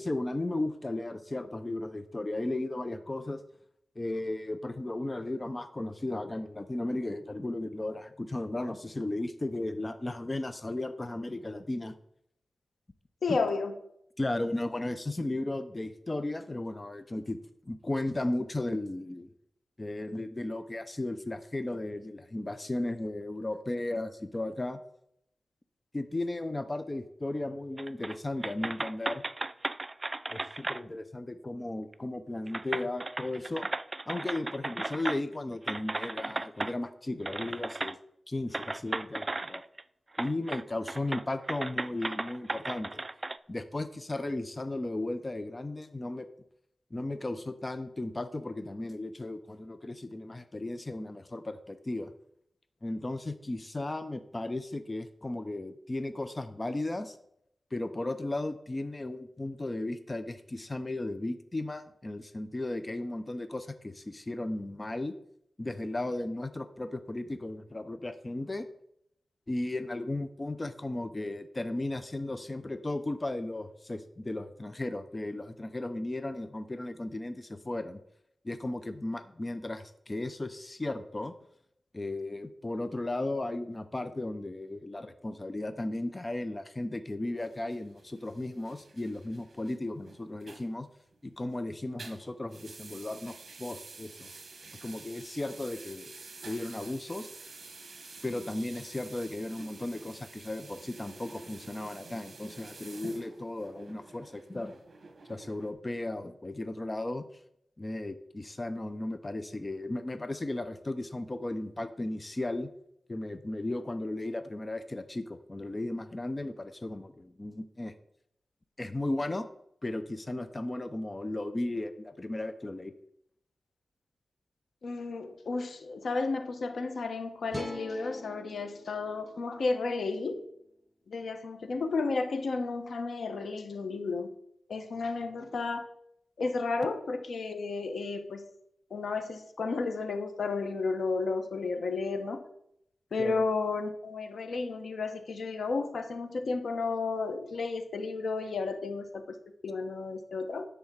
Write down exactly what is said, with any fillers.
según, a mí me gusta leer ciertos libros de historia. He leído varias cosas. Eh, por ejemplo, uno de los libros más conocidos acá en Latinoamérica, que calculo que lo habrás escuchado nombrar, no sé si lo leíste, que es la, Las venas abiertas de América Latina. Sí, obvio. Claro, bueno, bueno, ese es un libro de historia, pero bueno, que cuenta mucho del, de, de, de lo que ha sido el flagelo de, de las invasiones europeas y todo acá, que tiene una parte de historia muy, muy interesante a mi entender. Es súper interesante cómo, cómo plantea todo eso. Aunque, por ejemplo, yo lo leí cuando, era, cuando era más chico, lo leí hace quince, casi veinte años. Y me causó un impacto muy, muy importante. Después, quizá revisándolo de vuelta de grande, no me, no me causó tanto impacto porque también el hecho de que cuando uno crece y tiene más experiencia es una mejor perspectiva. Entonces, quizá me parece que es como que tiene cosas válidas, pero por otro lado tiene un punto de vista que es quizá medio de víctima, en el sentido de que hay un montón de cosas que se hicieron mal desde el lado de nuestros propios políticos, de nuestra propia gente, y en algún punto es como que termina siendo siempre todo culpa de los, de los extranjeros, que los extranjeros vinieron y rompieron el continente y se fueron. Y es como que mientras que eso es cierto, Eh, por otro lado, hay una parte donde la responsabilidad también cae en la gente que vive acá y en nosotros mismos y en los mismos políticos que nosotros elegimos y cómo elegimos nosotros desenvolvernos post eso. Es como que es cierto de que hubieron abusos, pero también es cierto de que había un montón de cosas que ya de por sí tampoco funcionaban acá. Entonces atribuirle todo a una fuerza externa, ya sea europea o de cualquier otro lado, Eh, quizá no, no me parece que... Me, me parece que le restó quizá un poco del impacto inicial que me, me dio cuando lo leí la primera vez que era chico. Cuando lo leí de más grande me pareció como que... Eh, es muy bueno, pero quizá no es tan bueno como lo vi la primera vez que lo leí. Mm, ush, ¿sabes? Me puse a pensar en cuáles libros habría estado... como que releí desde hace mucho tiempo, pero mira que yo nunca me he releído un libro. Es una anécdota... Es raro porque eh, pues uno a veces cuando le suele gustar un libro lo, lo suele releer, ¿no? Pero no he releído un libro así que yo diga, uff, hace mucho tiempo no leí este libro y ahora tengo esta perspectiva, no este otro.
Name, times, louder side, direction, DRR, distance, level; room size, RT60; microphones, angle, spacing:
voice 1, 0.0-3.4 4.0-11.9 13.3-13.4 14.2-17.4 17.7-19.3 19.8-24.8 25.9-29.2 30.3-33.7 34.1-38.0 38.3-39.6 40.2-43.0 43.5-46.3 46.9-52.1 52.8-57.2 57.7-65.1 65.6-68.6 69.5-78.0 78.4-81.3 81.9-90.9 91.2-94.3 94.8-96.1 96.4-97.3 98.2-104.8 105.3-107.2 107.8-112.7 113.1-117.9 118.8-119.5 119.8-122.9 143.2-143.4, left 2 dB, 25° left, 10 dB, 0.6 m, -35 dB
voice 2, 13.2-13.7 124.8-130.4 131.1-134.3 134.7-135.9 136.4-138.4 138.9-142.4 143.1-149.4 149.6-150.7, left 4 dB, 90° left, 7 dB, 0.9 m, -32 dB
sound 1, 27.8-28.2 28.4-30.8 31.9-32.0 32.5-35.3 35.7-36.7 37.2-37.9 38.5-39.8 40.1-40.6 40.9-43.4, right 2 dB, 30° right, 0.3 m, -35 dB
sound 2, 87.4-91.6 91.9-105.7, right 3 dB, 60° right, 1.1 m, -49 dB
sound 3, 127.5-130.7, left 1 dB, 5° right, 0.9 m, -45 dB
10.5 x 3.5 x 7.3 m, 0.74 s
wide cardioid pair, 95°, 0 cm